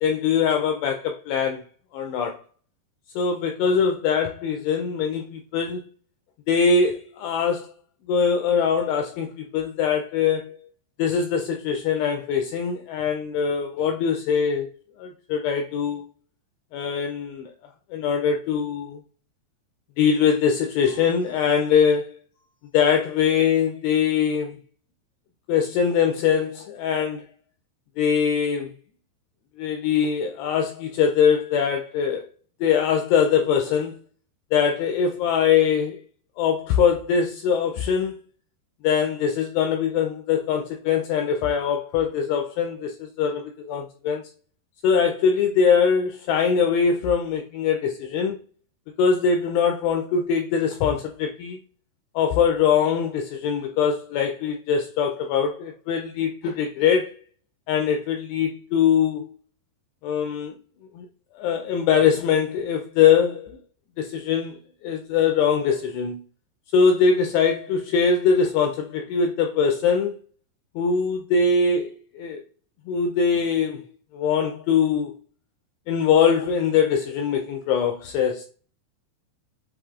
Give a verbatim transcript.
then do you have a backup plan or not? So because of that reason, many people they ask go around asking people that uh, this is the situation I'm facing, and uh, what do you say uh, should I do uh, in in order to deal with this situation, and uh, that way they question themselves and they really ask each other that uh, they ask the other person that if I opt for this option, then this is going to be con- the consequence, and if I opt for this option, this is going to be the consequence. So actually they are shying away from making a decision because they do not want to take the responsibility of a wrong decision, because like we just talked about, it will lead to regret, and it will lead to um, uh, embarrassment if the decision is a wrong decision. So they decide to share the responsibility with the person who they eh, who they want to involve in the decision making process.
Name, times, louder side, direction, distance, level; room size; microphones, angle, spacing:
voice 1, 0.0-1.6 1.9-2.4 3.2-5.8 6.5-7.7 8.1-10.6 11.0-14.7 15.0-16.0 16.7-17.5 17.9-19.0 20.0-22.2 22.7-24.6 25.5-27.3 28.0-28.7 29.6-32.3 32.6-34.0 34.5-36.0 36.4-38.2 38.8-44.2 44.8-48.4 49.0-51.6 52.2-57.1 57.7-59.3 60.0-60.6 61.0-61.1 61.4-63.6 64.0-66.2 66.7-70.2 70.8-72.4 72.9-73.9 74.1-75.1 75.9-78.4, left 6 dB, 85° left, 2.4 m, -22 dB
7.1 x 3.0 x 2.4 m
omnidirectional pair, 5.2 m